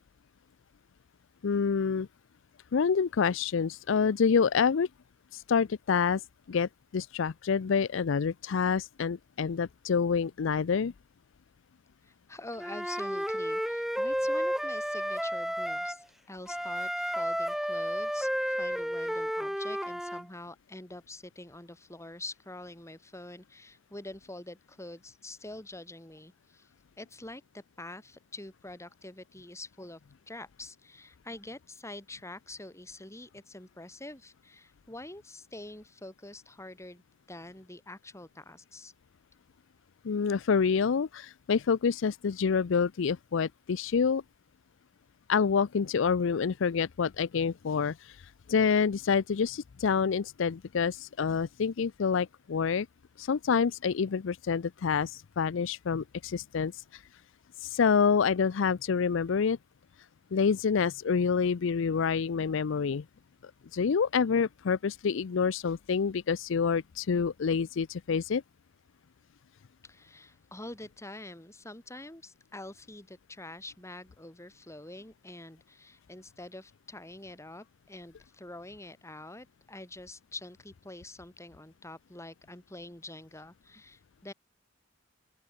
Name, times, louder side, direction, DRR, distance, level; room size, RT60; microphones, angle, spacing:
voice 1, 1.4-2.1 2.7-4.9 5.3-6.2 6.5-10.9 40.0-44.2 45.3-48.2 48.5-52.9 53.2-57.0 57.6-59.6 60.3-63.0 63.7-68.4, left 6 dB, 70° left, 0.5 m, -27 dB
voice 2, 12.1-26.7 27.0-30.0 30.3-37.0 37.3-38.9 69.8-84.3, left 2 dB, 15° left, 4.5 m, -46 dB
Wind instrument woodwind instrument, 12.6-16.0 16.5-20.2, equal, ahead, 3.4 m, -32 dB
open air
head